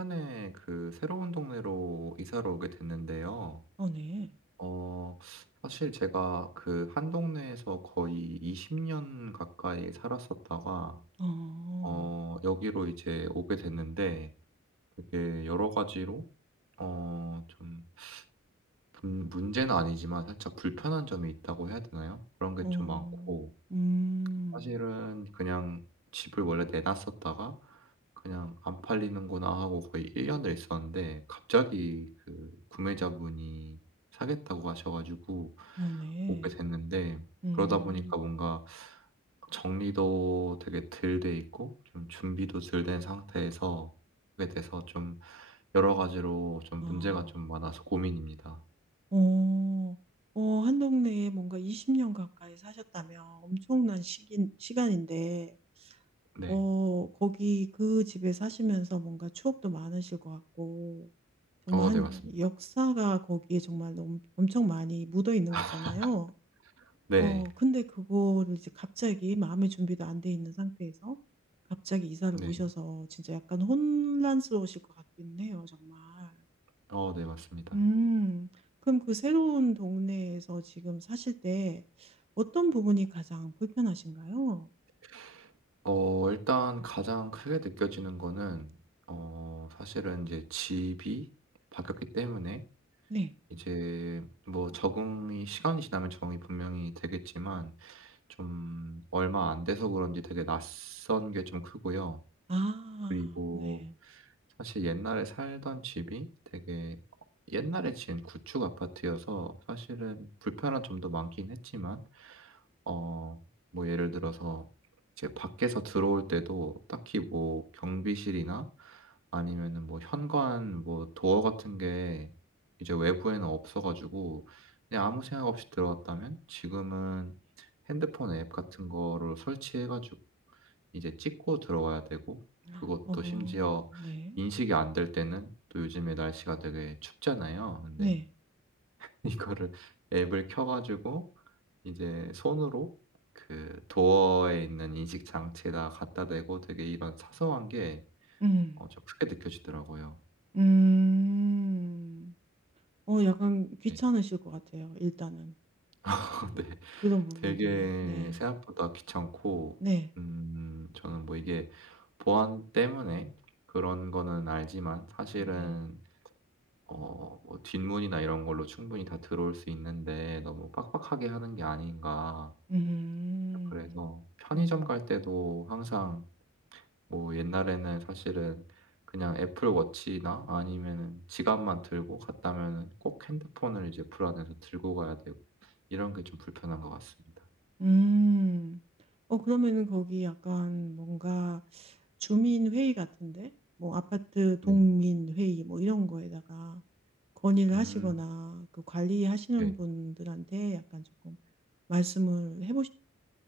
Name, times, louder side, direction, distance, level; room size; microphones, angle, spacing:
voice 1, 0.0-3.6 4.6-11.0 11.8-14.3 15.1-16.3 16.8-18.2 19.0-23.5 24.5-25.8 26.1-27.8 28.2-33.8 34.1-37.3 37.5-39.0 39.5-43.9 44.4-48.6 56.3-56.6 61.7-62.1 65.5-66.1 67.1-67.4 72.3-72.6 76.9-77.8 85.0-85.5 85.8-88.8 89.1-91.3 91.7-92.7 93.6-102.2 103.1-104.3 104.6-107.0 107.5-112.6 112.9-113.4 113.7-114.7 115.2-122.3 122.8-127.3 127.6-130.1 130.9-132.4 132.8-138.1 139.0-141.2 141.8-142.9 143.3-148.0 148.8-150.2 156.0-157.1 157.4-159.8 160.2-163.3 163.7-166.0 166.9-172.5 173.7-176.2 176.7-176.8 177.1-178.6 179.1-185.3 185.6-187.1 194.6-194.8 197.7-198.1 199.6-199.7, right 3 dB, 80° right, 1.2 m, -34 dB
voice 2, 3.8-4.3 11.2-12.1 22.6-23.3 23.7-24.7 35.8-36.5 37.4-38.1 46.8-47.2 49.1-50.0 50.4-55.5 55.8-56.0 56.5-61.1 61.7-66.3 67.2-71.2 71.8-74.8 75.2-76.3 77.7-78.5 78.9-84.7 93.1-93.3 102.5-103.9 132.7-133.7 134.0-134.4 138.0-138.3 148.4-148.8 150.5-152.3 153.1-155.5 157.0-158.3 159.8-160.1 165.4-165.7 172.7-174.1 174.5-174.8 187.8-188.8 189.3-191.9 192.2-193.5 193.8-196.8 197.4-201.4 201.9-202.9, right 2 dB, 30° right, 0.5 m, -30 dB
16.0 x 10.0 x 2.3 m
head